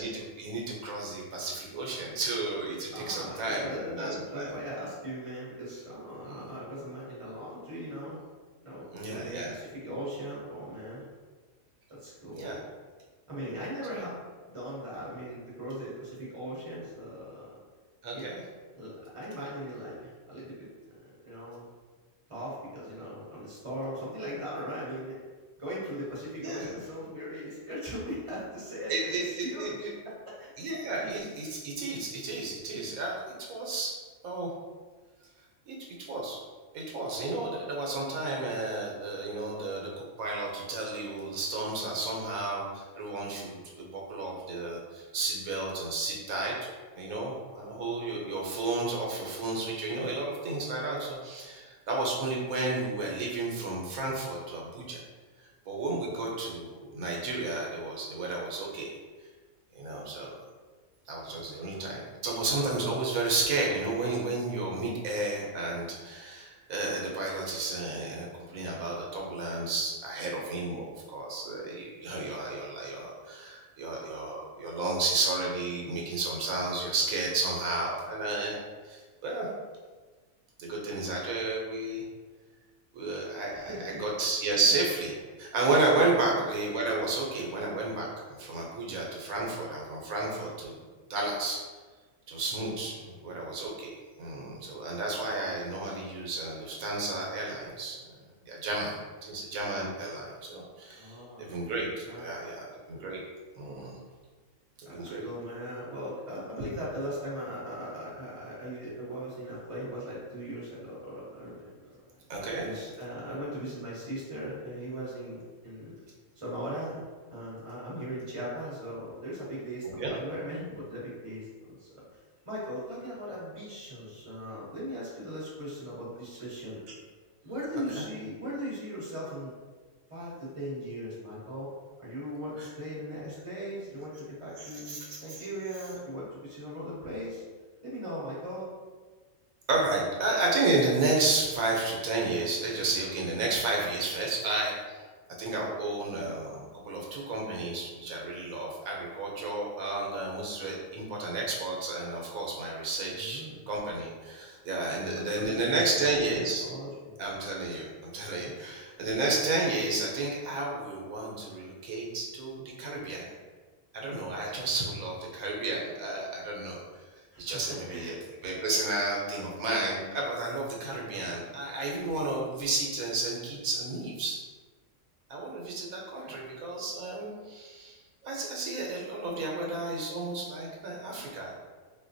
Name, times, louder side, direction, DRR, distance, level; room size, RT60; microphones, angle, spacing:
voice 1, 0.0-4.5 6.2-6.4 8.9-9.5 12.3-12.6 18.0-18.4 26.4-26.7 28.9-29.9 30.6-33.2 33.5-33.9 34.2-34.5 35.7-35.8 36.1-36.4 36.7-46.5 47.0-55.0 55.7-58.9 59.7-60.3 61.1-78.6 78.8-79.5 80.6-82.0 82.9-90.8 91.1-91.6 92.3-98.0 98.5-103.2 103.6-104.0 104.8-105.3 112.3-112.7 120.0-120.1 127.9-128.0 134.6-135.4 139.7-145.0 145.4-156.7 157.2-163.2 163.9-166.8 167.4-168.2 168.4-174.4 175.3-181.6, right 2 dB, 80° right, -2 dB, 1.1 m, -32 dB
voice 2, 2.9-8.2 8.6-11.1 11.9-12.6 13.3-17.6 18.1-18.3 18.7-21.7 22.3-25.2 25.6-29.8 30.0-30.5 31.0-31.1 61.2-61.4 83.5-84.0 86.0-86.4 93.3-93.5 100.9-101.5 102.1-102.4 102.9-103.1 104.8-112.2 112.6-116.0 116.3-117.0 117.3-122.0 122.4-126.8 127.4-129.5 130.1-131.7 132.0-137.4 137.8-138.7 153.1-153.7 155.2-157.1 158.1-158.5 167.3-167.6 167.9-168.2 171.0-171.6 176.2-176.4, equal, 25° right, -7 dB, 1.0 m, -39 dB
3.9 x 2.2 x 2.6 m, 1.4 s
omnidirectional pair, 1.4 m